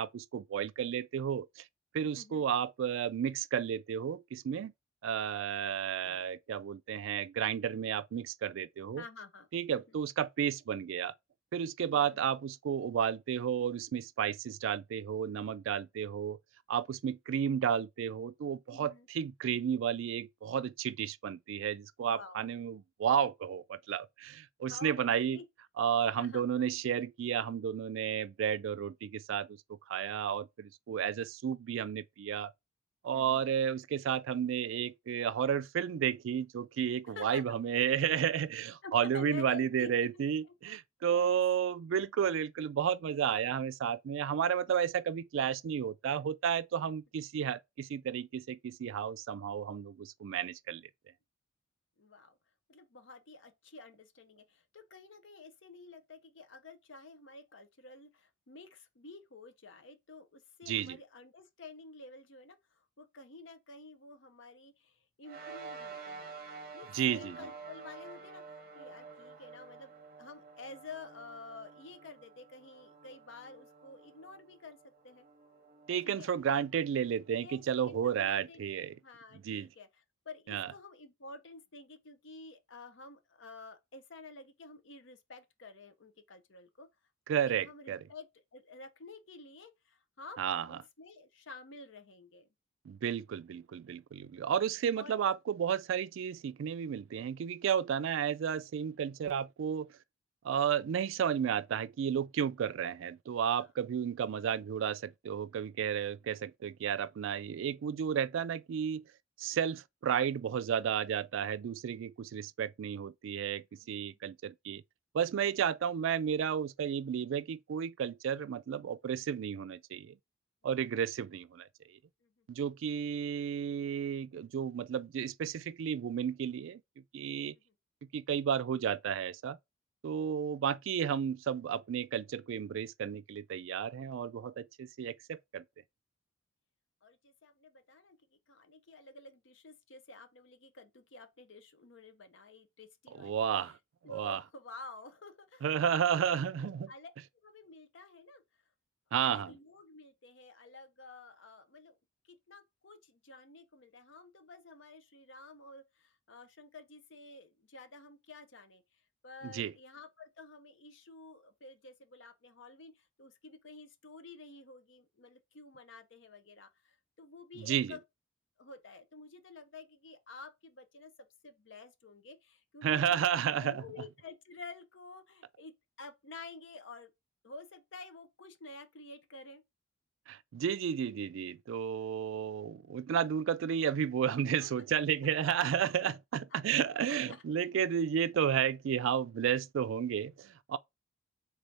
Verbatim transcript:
आप उसको बॉयल कर लेते हो, फिर हुँ, उसको हुँ। आप मिक्स कर लेते हो किसमें अ, क्या बोलते हैं ग्राइंडर में आप मिक्स कर देते हो, हाँ, हाँ, हाँ। ठीक है? तो हुँ, उसका पेस्ट बन गया। फिर उसके हुँ, बाद हुँ, आप उसको उबालते हो और उसमें स्पाइसेस डालते हो, नमक डालते हो, आप उसमें क्रीम डालते हो, तो वो हुँ, बहुत हुँ। थिक ग्रेवी वाली एक बहुत अच्छी डिश बनती है, जिसको आप वाओ! खाने में वॉव कहो मतलब। उसने ओह बनाई रियली? और हम दोनों ने शेयर किया, हम दोनों ने ब्रेड और रोटी के साथ उसको खाया और फिर उसको एज़ अ सूप भी हमने पिया हुँ, हुँ। और उसके साथ हमने एक हॉरर फ़िल्म देखी जो कि एक वाइब हमें हैलोवीन वाली दे रही डेफ़िनिटली थी। तो यस। बिल्कुल, बिल्कुल बहुत मज़ा आया हमें साथ में। हमारा मतलब ऐसा कभी क्लैश नहीं होता, होता है तो हम किसी हद किसी तरीके से किसी हाउ समहाउ हम लोग उसको मैनेज कर लेते हैं। वाओ! मतलब बहुत ही अच्छी अंडरस्टैंडिंग है। तो कहीं न कहीं ऐसे नहीं लगता कि कि अगर चाहे हमारे कल्चरल मिक्स भी हो जाए, तो उससे जी, जी। हमारी अंडरस्टैंडिंग लेवल जो है ना, वो कहीं न कहीं वो हमारी इम्प्रूव होती है। मतलब जी, सेम जी, जी। कल्चरल वाले होते हैं ना, तो यार ठीक है ना, मतलब हम एज़ अ अ, ये कर देते हैं, कहीं कई बार उसको इग्नोर भी कर सकते हैं। टेकन ठीक है। फॉर ग्रांटेड ले लेते हैं कि यस, चलो टेकन हो फॉर रहा है, ग्रांटेड। ठी हाँ, जी, ठीक जी। है। पर इसको हाँ। हम इम्पोर्टेंस देंगे क्योंकि अ, हम अ, ऐसा ना लगे कि हम इर्रिस्पेक्ट कर रहे हैं उनके कल्चरल को। लेकिन करेक्ट, हम करेक्ट। रिस्पेक्ट र रखने के लिए हम हाँ, हाँ। उसमें शामिल रहेंगे। बिल्कुल, बिल्कुल, बिल्कुल, बिल्कुल और उससे और मतलब आपको बहुत सारी चीज़ें सीखने भी मिलती हैं क्योंकि क्या होता है ना एज़ अ सेम कल्चर आपको अ, नहीं समझ में आता है कि ये लोग क्यों कर रहे हैं। तो आप हाँ, कभी उनका मज़ाक भी उड़ा सकते हो, कभी कह रहे कह सकते हो कि यार अपना ये एक वो जो रहता है ना कि सेल्फ प्राइड बहुत ज़्यादा आ जाता है, दूसरे की कुछ रिस्पेक्ट नहीं होती है किसी कल्चर की। बस मैं ये चाहता हूँ मैं मेरा उसका ये बिलीव है कि कोई कल्चर मतलब ऑप्रेसिव नहीं होना चाहिए और रिग्रेसिव नहीं होना चाहिए। हुँ, हुँ, हुँ, जो कि जो मतलब ज स्पेसिफ़िकली वुमेन के लिए क्योंकि हुँ, हुँ, क्योंकि कई बार हो जाता है ऐसा। तो बाकी हम सब अपने कल्चर को एम्ब्रेस करने के लिए तैयार हैं और बहुत अच्छे से एक्सेप्ट करते हैं। और जैसे आपने बताया ना कि, कि खाने की अलग अलग डिशेस, जैसे आपने बोली कि कद्दू की आपने डिश उन्होंने बनाई टेस्टी वाली, वाह! वाह! तो वाओ मतलब अलग अलग हमें मिलता है ना, हाँ, अलग हाँ। लोग मिलते हैं, अलग अ, अ, मतलब कितना कुछ जानने को मिलता है। हम तो बस हमारे श्री राम और अ, शंकर जी से ज्यादा हम क्या जाने, जी। पर यहाँ पर तो हमें इशू, फिर जैसे बोला आपने हॉलवीन, तो उसकी भी कहीं स्टोरी रही होगी, मतलब क्यों मनाते हैं वगैरह, तो वो भी जी, एक जी। होता है। तो मुझे तो लगता है कि, कि आपके बच्चे ना सबसे ब्लेस्ड होंगे, क्योंकि वो दोनों ही कल्चरल को इत- अपनाएंगे, और हो सकता है वो कुछ नया क्रिएट करें। जी, जी, जी, जी, जी। तो उतना दूर का तो नहीं अभी वो हमने सोचा लेकिन लेकिन ये तो है कि हाँ, ब्लेस्ड तो होंगे।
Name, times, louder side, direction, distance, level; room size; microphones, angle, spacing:
voice 1, 0.0-1.6 1.9-4.7 5.0-9.0 9.5-11.1 11.5-16.4 16.7-25.4 25.8-29.6 29.9-32.5 33.0-50.8 60.7-61.0 66.9-67.4 75.9-79.0 79.4-79.7 80.5-80.7 87.3-88.0 90.4-90.7 92.9-99.9 100.4-109.0 109.4-114.8 115.1-120.1 120.6-121.7 122.5-126.8 127.1-127.6 128.1-129.6 130.0-135.6 143.2-143.8 144.1-144.4 145.6-146.9 149.1-149.5 159.4-159.7 167.6-167.9 172.8-173.8 180.3-190.8, right 8 dB, 70° right, 0.3 m, -32 dB
voice 2, 2.1-2.4 9.0-9.5 9.7-9.8 11.9-12.2 18.7-19.1 22.1-22.5 24.6-25.4 26.2-26.4 33.1-33.5 37.1-37.4 38.8-40.3 40.6-41.4 52.0-52.4 52.7-66.3 66.7-75.2 76.0-76.3 76.7-76.9 77.4-78.6 79.0-86.9 87.3-92.5 95.0-95.2 103.5-103.7 111.6-111.7 113.7-113.9 122.2-122.5 127.5-127.7 137.0-143.7 144.0-145.7 146.0-146.1 146.6-147.1 147.4-148.4 149.2-152.0 152.3-158.8 159.2-168.0 168.6-171.1 171.4-177.1 177.4-179.6 184.6-185.0 187.1-187.7, left 3 dB, 70° left, 0.7 m, -50 dB
sound 1, 65.2-78.0, right 5 dB, 45° right, 0.9 m, -50 dB
3.6 x 3.4 x 4.0 m
head